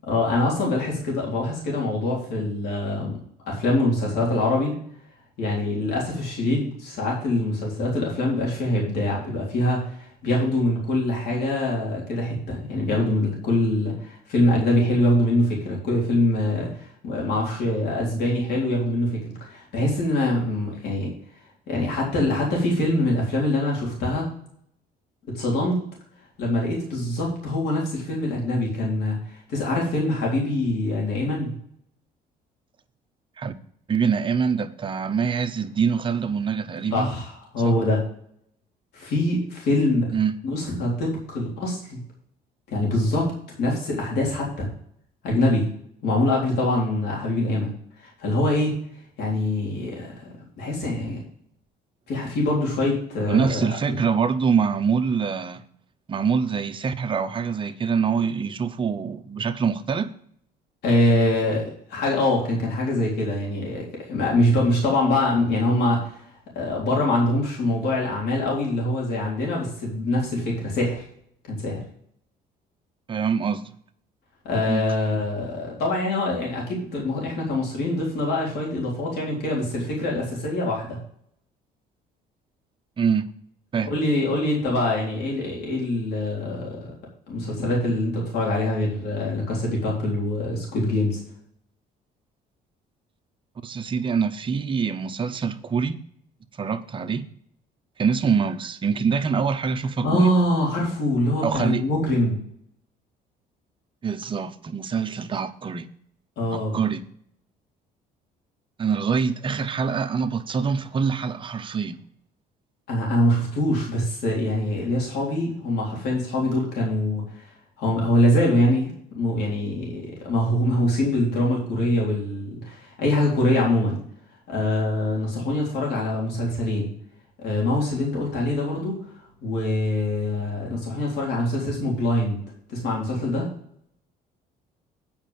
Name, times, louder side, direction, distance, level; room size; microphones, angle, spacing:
voice 1, 0.1-3.2 3.5-4.7 5.4-21.1 21.7-24.3 25.3-25.8 26.4-31.5 36.9-38.0 38.9-40.1 40.4-42.0 42.7-43.3 43.6-44.7 45.2-45.7 46.0-47.7 48.0-48.7 49.2-50.3 50.6-51.2 52.1-53.6 53.9-54.0 60.8-61.6 61.9-66.2 66.6-71.0 71.5-71.8 74.4-81.0 83.8-86.7 87.3-91.2 100.0-102.4 106.4-106.8 112.9-117.2 117.8-124.0 124.5-126.9 127.4-129.0 129.4-132.4 132.7-133.5, left 1 dB, 75° left, 3.7 m, -24 dB
voice 2, 33.9-37.2 37.6-37.8 40.1-40.3 53.3-55.6 56.1-60.1 73.1-73.7 74.7-74.8 83.0-83.3 83.7-83.9 93.6-96.0 96.6-97.3 98.0-100.3 101.4-101.8 104.0-105.9 106.5-107.0 108.8-112.0, right 6 dB, 30° right, 0.7 m, -25 dB
8.7 x 5.1 x 7.4 m
cardioid pair, 110°, 17 cm